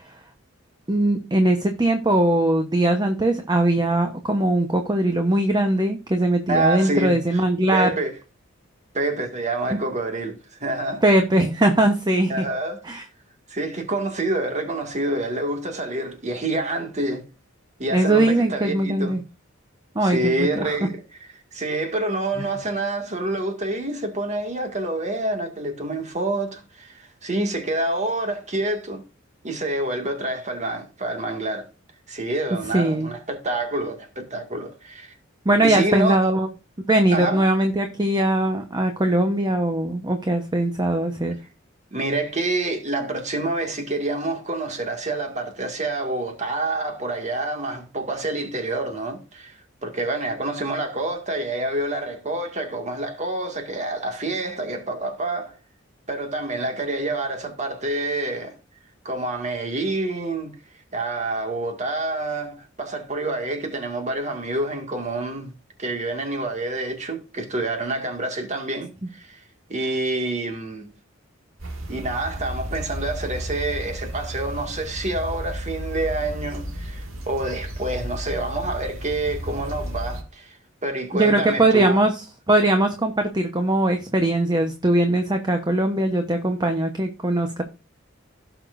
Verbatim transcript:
Mm, En ese tiempo, o días antes, había como un cocodrilo muy grande que se metía Ah, dentro de sí, ese manglar. Pepe, Pepe se llama el cocodrilo. Ajá, Pepe, sí. ajá. Sí, es que es conocido, es reconocido, y a él le gusta salir, y es gigante, y hace Eso nombre que dicen está que es muy grande. viejito. Ay, qué Sí, puta. re- sí, pero no, no hace nada, solo le gusta ir, se pone ahí a que lo vean, a que le tomen fotos. Sí, se queda horas quieto y se devuelve otra vez para el, ma- para el manglar. Sí, es una- un Sí. espectáculo, un espectáculo. Bueno, Y ¿y has sí, no, pensado venir ajá. nuevamente aquí a, a Colombia o, o qué has pensado hacer? Mira que la próxima vez si queríamos conocer hacia la parte hacia Bogotá, por allá, más un poco hacia el interior, ¿no? Porque bueno, ya conocimos la costa y ella vio la recocha, cómo es la cosa, que a la fiesta, que pa, pa, pa. Pero también la quería llevar a esa parte como a Medellín, a Bogotá, pasar por Ibagué, que tenemos varios amigos en común que viven en Ibagué, de hecho, que estudiaron acá en Brasil también. Y... y nada, estábamos pensando en hacer ese, ese paseo, no sé si ahora fin de año o después, no sé, vamos a ver qué, cómo nos va. Pero y Yo creo que cuéntame tú, podríamos, podríamos compartir como experiencias. Tú vienes acá a Colombia, yo te acompaño a que conozcas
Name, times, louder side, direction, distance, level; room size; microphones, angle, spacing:
voice 1, 0.9-7.9 11.0-12.5 12.8-13.0 17.9-19.2 19.9-20.8 32.7-33.1 35.4-36.5 36.9-41.4 81.1-87.6, right 1 dB, 20° right, 1.0 m, -20 dB
voice 2, 6.5-7.4 7.7-8.1 8.9-11.0 12.3-12.9 13.5-17.2 17.8-19.2 20.0-21.0 21.5-29.0 29.4-31.7 32.1-35.2 35.6-36.2 37.1-37.5 41.9-55.6 56.1-58.6 59.0-60.6 60.9-65.5 65.8-69.4 69.7-70.9 71.9-80.6 80.8-82.0, right 2 dB, 35° right, 2.0 m, -27 dB
sound 1, 71.6-80.2, right 1 dB, 80° right, 2.5 m, -33 dB
17.0 x 6.1 x 2.6 m
head